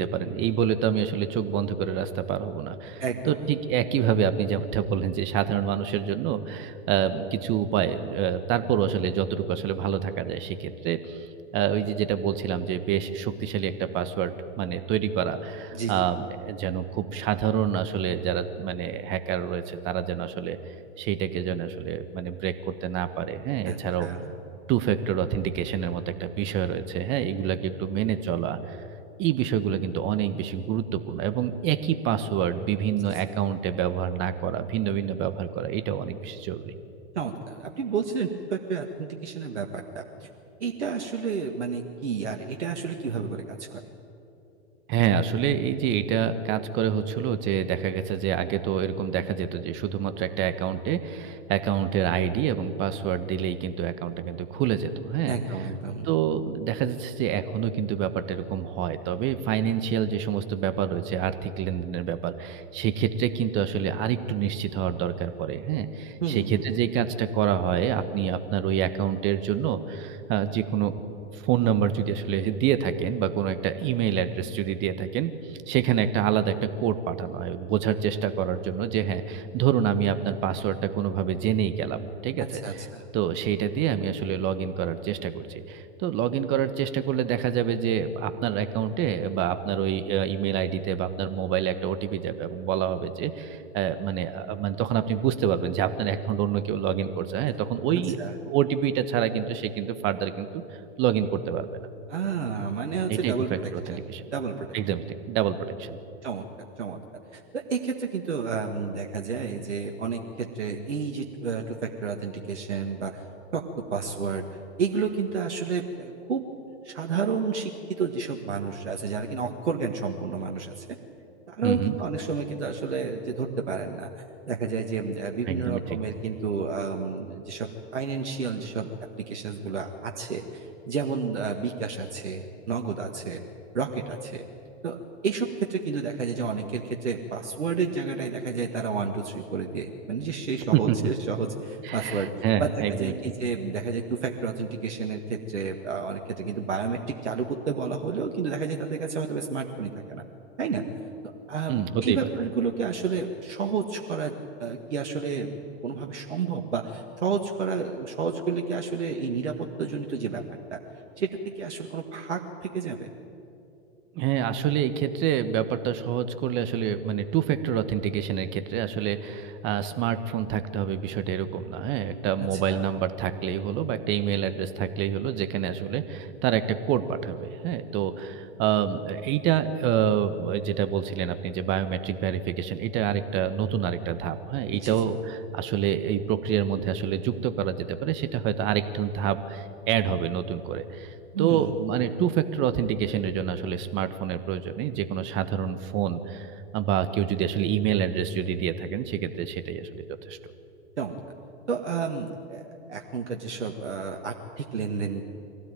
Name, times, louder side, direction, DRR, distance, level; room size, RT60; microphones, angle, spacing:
voice 1, 0.0-11.3 11.5-20.6 21.0-24.1 24.7-28.8 29.2-36.7 44.9-55.4 56.0-70.9 71.3-76.5 76.8-82.4 83.1-98.2 98.5-100.6 101.0-101.7 103.1-104.2 104.7-106.0 121.6-121.9 125.5-126.0 140.7-141.0 141.8-143.1 151.7-152.2 164.1-196.5 196.7-200.4, right 9 dB, 35° right, 11 dB, 1.4 m, -27 dB
voice 2, 3.0-3.4 15.7-16.0 23.7-24.3 33.1-33.2 37.2-40.3 40.6-43.8 55.3-56.1 66.2-66.6 82.4-83.0 97.9-98.3 102.1-103.5 103.9-104.7 106.2-106.4 106.8-107.0 107.3-113.3 113.5-113.6 113.9-116.4 116.8-120.9 121.5-128.9 129.3-133.4 133.7-134.4 134.8-135.0 135.2-150.2 150.6-150.8 151.5-154.3 154.6-155.5 155.8-160.4 160.7-160.8 161.2-161.3 161.6-163.1 172.4-172.9 184.7-185.0 191.3-191.7 201.0-201.2 201.7-202.6 202.9-205.2, right 5 dB, 80° right, 3 dB, 1.8 m, -30 dB
23.5 x 17.0 x 9.0 m, 2.8 s
hypercardioid pair, 115°, 34 cm